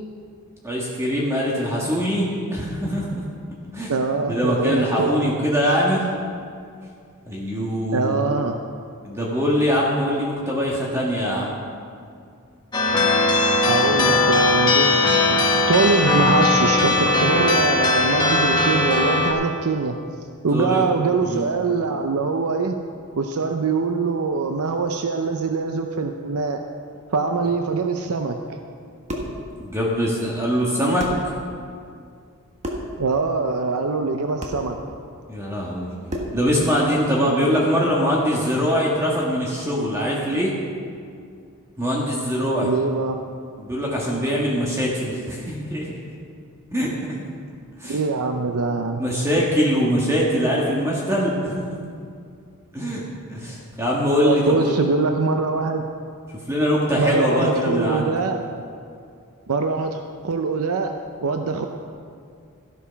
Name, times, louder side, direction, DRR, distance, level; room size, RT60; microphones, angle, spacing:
voice 1, 0.6-3.2 3.7-3.9 4.3-6.0 7.3-8.2 9.0-11.5 20.5-20.9 21.2-21.4 29.3-31.3 35.3-35.9 36.3-40.5 41.8-42.7 43.6-46.0 46.7-47.2 47.8-48.0 49.0-51.8 52.7-54.9 56.3-58.1, equal, 10° right, -4 dB, 1.4 m, -22 dB
voice 2, 3.9-5.3 7.9-8.6 13.7-20.0 20.4-22.7 23.2-26.6 27.1-28.6 33.0-34.8 42.6-43.2 47.8-49.0 54.2-55.8 56.9-58.4 59.5-60.9 61.2-61.7, right 4 dB, 70° right, 5 dB, 0.6 m, -23 dB
sound 1, 12.7-19.3, left 2 dB, 20° left, 1.3 m, -19 dB
sound 2, 28.9-29.4 30.6-30.7 31.0-31.3 32.6-33.0 34.4-34.7 36.1-36.4, equal, 30° right, 1.5 m, -30 dB
13.5 x 8.5 x 5.7 m, 2.3 s
head